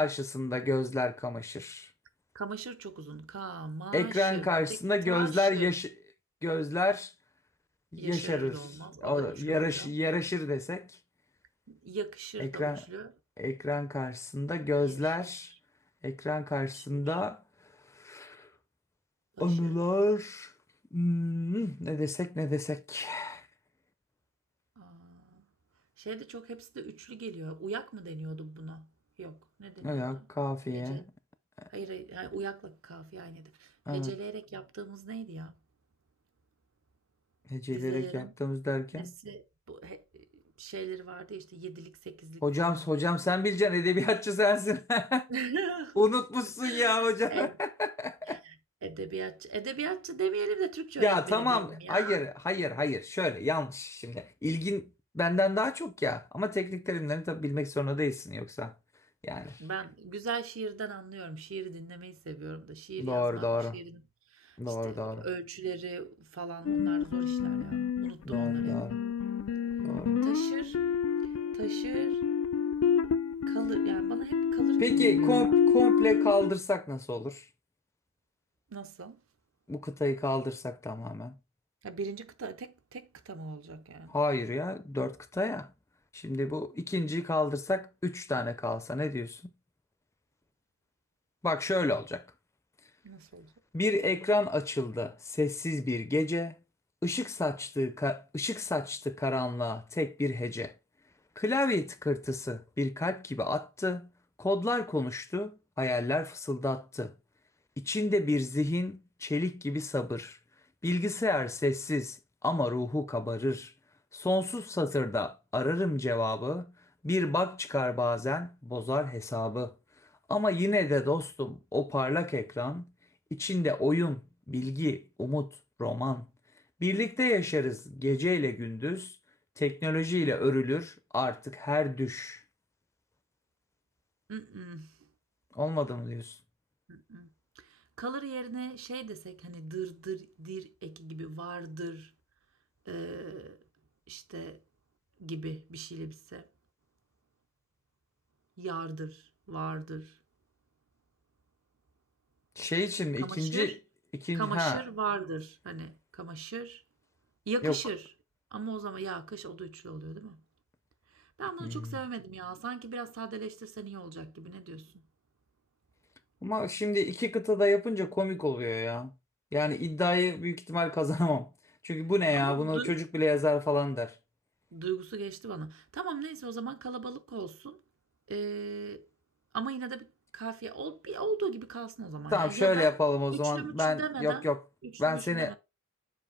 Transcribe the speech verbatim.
karşısında gözler kamaşır. Kamaşır çok uzun. Kamaşır. Ekran karşısında Tek, gözler yaş gözler yaşarır. O, yaraş yaraşır desek. Yakışır. Ekran ekran karşısında gözler ekran karşısında Başarı. Anılar hmm, ne desek ne desek. Şeyde çok hepsi de üçlü geliyor. Uyak mı deniyordu buna? Yok. Ne deniyordu? Uyak, kafiye. Gece... Hayır, hayır yani uyakla kafiye aynıydı. Evet. Heceleyerek yaptığımız neydi ya? Heceleyerek Dizelerin yaptığımız derken? Nesi, bu he, şeyleri vardı işte yedilik sekizlik. Hocam hocam sen bileceksin, edebiyatçı sensin. Unutmuşsun ya hocam. E, edebiyatçı. Edebiyatçı demeyelim de Türkçe Ya tamam. Ya. Hayır hayır hayır. Şöyle yanlış şimdi. İlgin benden daha çok ya. Ama teknik terimlerini tabii bilmek zorunda değilsin yoksa. Yani. Ben güzel şiirden anlıyorum. Şiiri dinlemeyi seviyorum da. Şiir doğru, yazmak, doğru. şiirin doğru, işte doğru. ölçüleri falan onlar zor işler ya. Unuttum doğru, onları. Doğru. Doğru. Taşır, taşır, kalır. Yani bana hep kalır. Peki kom komple kaldırsak nasıl olur? Nasıl? Bu kıtayı kaldırsak tamamen. Ya birinci kıta tek tek kıta mı olacak yani? Hayır ya, dört kıta ya. Şimdi bu ikinciyi kaldırsak üç tane kalsa ne diyorsun? Bak şöyle olacak. Nasıl olacak? Bir ekran açıldı, sessiz bir gece. Işık saçtı, ışık saçtı karanlığa tek bir hece. Klavye tıkırtısı bir kalp gibi attı. Kodlar konuştu, hayaller fısıldattı. İçinde bir zihin, çelik gibi sabır. Bilgisayar sessiz ama ruhu kabarır. Sonsuz satırda ararım cevabı. Bir bak çıkar bazen bozar hesabı. Ama yine de dostum o parlak ekran. İçinde oyun, bilgi, umut, roman. Birlikte yaşarız geceyle gündüz. Teknolojiyle örülür artık her düş. Mm-mm. Olmadı mı diyorsun? Mm-mm. Kalır yerine şey desek hani dır dır dir eki gibi vardır ee, işte gibi bir şeyle bitse. Yardır, vardır. Şey için mi? Kamaşır, ikinci, ikinci kamaşır ha. vardır. Hani kamaşır, yakışır. Yok. Ama o zaman yakış o da üçlü oluyor değil mi? Ben bunu hmm. çok sevemedim ya. Sanki biraz sadeleştirsen iyi olacak gibi. Ne diyorsun? Ama şimdi iki kıtada yapınca komik oluyor ya. Yani iddiayı büyük ihtimal kazanamam. Çünkü bu ne ya? Bunu çocuk bile yazar falan der. Duygusu geçti bana. Tamam neyse o zaman kalabalık olsun. Ee, ama yine de bir kafiye ol, bir olduğu gibi kalsın o zaman. Tamam yani şöyle yapalım o zaman. Ben demeden, yok yok. Ben seni demeden.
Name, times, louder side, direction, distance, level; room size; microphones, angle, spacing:
voice 1, 0.0-1.9 3.9-5.9 6.4-7.1 7.9-8.7 9.0-10.9 12.4-12.8 13.4-15.5 16.0-17.4 18.0-18.5 19.4-20.5 20.9-23.5 29.8-31.0 33.9-34.1 37.5-39.1 42.4-45.3 46.0-48.4 51.0-58.7 59.2-59.6 63.0-63.8 64.6-65.2 68.3-69.0 69.8-70.1 74.8-77.4 79.7-81.3 84.1-85.7 86.1-89.4 91.4-92.2 93.7-96.5 97.0-100.7 101.4-104.1 104.4-107.1 107.8-110.4 110.8-112.2 112.4-113.7 114.1-116.7 117.0-119.7 120.3-122.9 123.3-124.2 124.5-125.5 125.8-126.3 126.8-129.1 129.6-132.4 135.6-136.4 152.6-153.7 154.1-154.8 157.6-157.7 161.6-162.0 166.4-169.1 169.5-171.5 171.8-174.2 182.3-184.6 185.0-185.5, left 2 dB, 15° left, 0.4 m, -30 dB
voice 2, 2.3-4.8 5.0-5.7 8.0-10.0 11.7-13.1 14.8-15.3 16.7-17.2 19.4-19.8 24.8-25.5 26.0-28.9 29.2-30.3 30.7-31.0 31.7-35.6 37.7-38.3 38.9-39.4 39.7-42.9 45.3-46.0 46.6-47.6 48.3-48.6 48.8-52.2 59.6-64.0 64.3-69.0 70.2-70.8 71.2-72.2 73.5-75.6 78.7-79.2 81.8-84.2 93.0-93.5 134.3-135.1 136.9-137.3 137.6-142.1 142.9-143.6 144.1-144.6 145.2-146.5 148.6-150.2 153.2-153.8 154.3-156.8 157.5-158.1 158.5-160.4 161.1-165.0 172.3-173.0 174.7-177.8 178.3-179.1 179.5-182.9 183.3-184.5 184.8-185.6, right 5 dB, 70° right, 0.7 m, -38 dB
sound 1, 66.7-76.5, left 7 dB, 90° left, 0.4 m, -28 dB
7.4 x 2.6 x 4.9 m
head